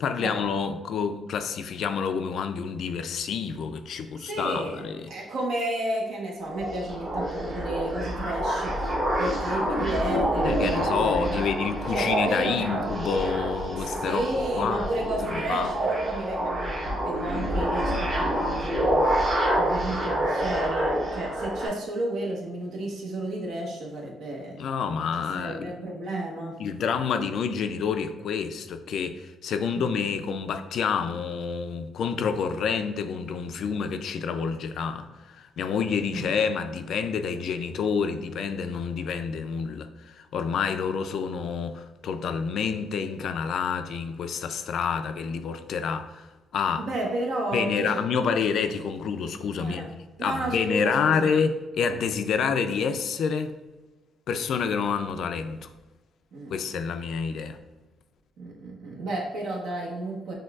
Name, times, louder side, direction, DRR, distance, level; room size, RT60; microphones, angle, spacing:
voice 1, 0.0-5.1 10.4-14.2 14.6-14.9 15.3-15.7 24.6-25.7 26.6-46.3 46.5-46.9 47.5-49.9 50.2-53.5 54.3-55.7 56.5-57.6, left 6 dB, 70° left, 9 dB, 0.3 m, -28 dB
voice 2, 4.2-11.5 11.9-12.6 13.8-24.6 25.3-26.6 29.7-29.9 36.1-36.3 46.8-48.0 49.6-49.9 50.2-51.3 56.3-56.5 58.4-60.3, right 1 dB, 75° right, -1 dB, 1.0 m, -32 dB
sound 1, 6.4-21.7, right 1 dB, 35° right, 1.2 m, -27 dB
6.2 x 2.3 x 2.3 m, 1.2 s
cardioid pair, 90°, 0 cm